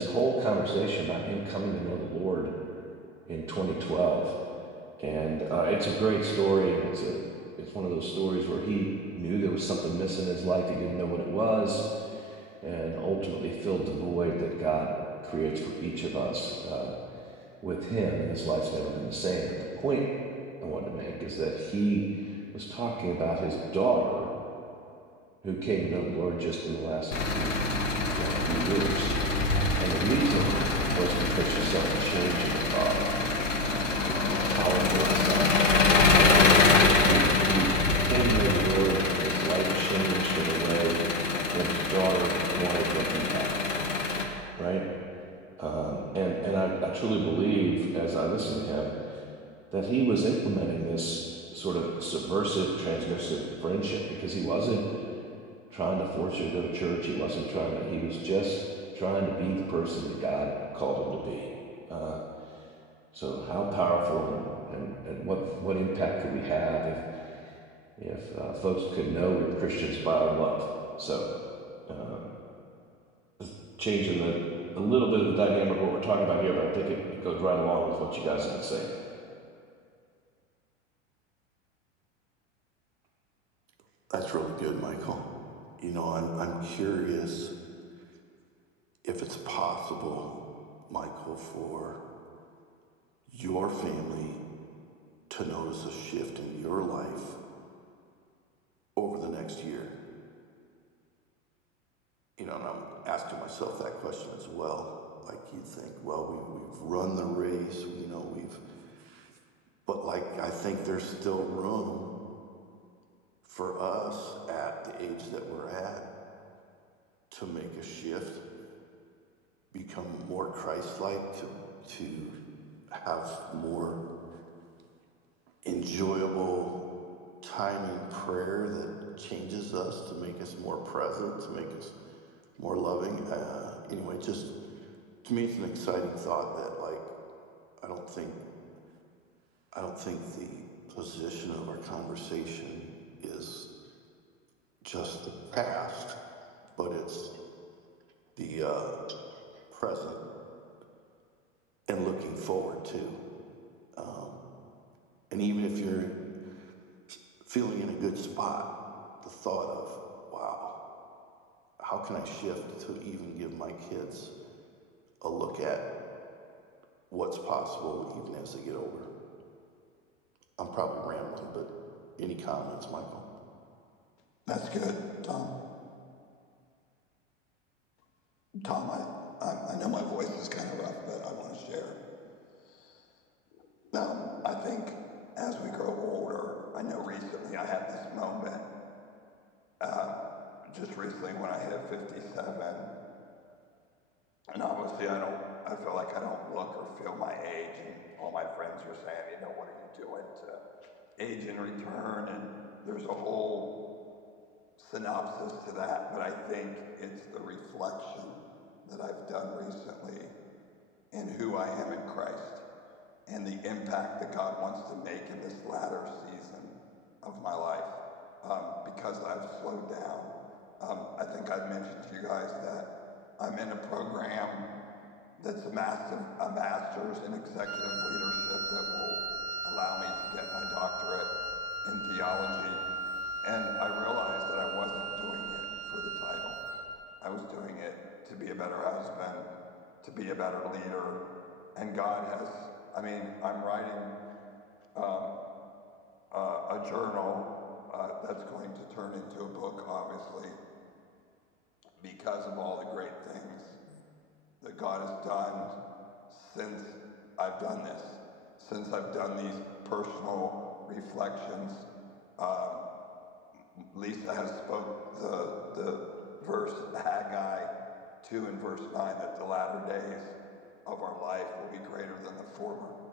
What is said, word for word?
this whole conversation about him coming to know the Lord in twenty twelve. And uh, it's a great story. It's, a, it's one of those stories where he knew there was something missing in his life. He didn't know what it was, and ultimately filled the void that God creates for each of us uh, with him, and his life's never been the same. But the point I wanted to make is that he was talking about his daughter who came to know the Lord just in the last few years. And the reason was because she saw a change in the father. Powerful he came to the Lord, his life changed in a way that his daughter wanted what he had. Right? Um, and and I, I truly believe, as I listen to him, that he was implementing this sort of subversive, transgressive friendship, because he wasn't trying to force her to go to church. He wasn't trying to, he was just trying to be the person that God called him to be. Uh, so how powerful and, and, and what, what impact could we have if, if uh, folks could know we're Christians by our love? So, uh, changing the, a little bit of the dynamic of what we're talking about here, but I think it, it goes right along with what you guys have been saying. That's really good, Michael. You know, I'm, I'm curious if it's possible, Michael, for your family to notice a shift in your life over the next year. You know, and I'm asking myself that question as well. Like, you think, well, we, we've run the race, you know, we've, but like, I think there's still room for us at the age that we're at to make a shift, become more Christ-like, to, to have more enjoyable time in prayer that changes us, to make us more present, to make us more loving. Uh, anyway, just, to me, it's an exciting thought that, like, I don't think, I don't think the position of our conversation is just the past, but it's the uh, present and looking forward to. Um, and even if you're feeling in a good spot, the thought of, wow, how can I shift to even give my kids a look at what's possible even as they get older? I'm probably rambling, but any comments, Michael? That's good, Tom. Tom, I, I, I know my voice is kind of rough, but I want to share. Now, I think as we grow older, I know recently I had this moment, uh, just recently when I hit fifty-seven, and obviously I don't, I feel like I don't look or feel my age, and all my friends are saying, you know, what are you doing to age in return? And there's a whole synopsis to that, but I think it's the reflection that I've done recently in who I am in Christ and the impact that God wants to make in this latter season of my life, um, because I've slowed down. Um, I think I've mentioned to you guys that I'm in a program that's a, master, a master's in executive leadership that will allow me to get my doctorate in theology. And I realized that I wasn't doing it for the title. I was doing it to be a better husband, to be a better leader. And God has, I mean, I'm writing um, uh, a journal uh, that's going to turn into a book, obviously, because of all the great things that God has done since I've done this, since I've done these personal reflections. Um, Lisa has spoke the, the verse Haggai two and verse nine, that the latter days of our life will be greater than the former.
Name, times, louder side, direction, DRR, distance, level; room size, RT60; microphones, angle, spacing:
voice 1, 0.0-2.5 3.3-4.3 5.0-7.2 7.6-14.9 15.2-16.9 17.6-20.0 20.6-24.3 25.4-27.6 28.1-29.4 29.8-30.6 30.9-33.1 34.2-35.6 36.8-37.7 38.0-41.0 41.5-43.5 44.6-44.8 45.6-49.2 49.7-54.8 55.7-58.6 58.9-61.5 61.9-62.2 63.1-67.5 68.0-70.7 71.0-71.2 71.9-72.2 73.4-73.5 73.8-74.4 74.7-78.9, right 3 dB, 10° right, -4 dB, 0.3 m, -29 dB
Engine, 27.1-44.2, left 3 dB, 80° left, 0.8 m, -25 dB
voice 2, 84.1-85.3 85.8-87.5 89.0-90.4 90.9-92.0 93.3-94.4 95.3-97.4 99.0-99.9 102.4-109.3 109.9-112.1 113.5-116.0 117.3-118.4 119.7-121.6 121.8-122.4 122.9-124.0 125.6-126.8 127.4-128.9 129.2-132.2 132.6-134.5 135.2-137.0 137.8-138.4 139.7-140.6 140.9-142.9 143.2-143.7 144.9-145.1 145.5-146.0 146.8-147.2 148.4-148.9 149.7-150.2 151.9-153.2 154.0-154.4 155.3-156.1 156.4-156.7 157.1-157.2 157.5-158.7 159.2-160.0 160.3-160.8 161.8-164.3 165.2-165.8 167.1-169.1 170.6-171.7 172.2-173.2, right 5 dB, 55° right, 4 dB, 0.8 m, -35 dB
voice 3, 174.5-175.5 178.5-179.1 179.4-181.9 182.7-183.0 183.9-185.0 185.4-188.6 189.8-190.2 190.6-192.9 194.5-200.6 201.2-202.5 202.8-203.7 204.8-208.4 208.9-210.3 211.1-212.5 213.3-216.7 217.2-217.9 218.4-220.3 220.8-222.8 223.4-224.7 225.4-229.2 229.6-231.3 231.8-232.8 233.4-236.6 237.2-238.0 238.2-239.5 240.0-241.2 241.8-242.7 242.9-244.1 244.9-245.3 246.3-247.5 247.9-250.6 252.0-254.0 254.6-255.7 256.3-257.0 257.4-258.2 258.6-261.8 262.4-262.8 263.5-267.7 268.2-270.3 270.9-272.9, left 6 dB, 45° left, 5 dB, 0.8 m, -37 dB
Wind instrument woodwind instrument, 227.6-236.9, right 2 dB, 25° right, 0.9 m, -36 dB
9.3 x 3.5 x 6.4 m, 2.4 s
figure-of-eight pair, 90°, 37 cm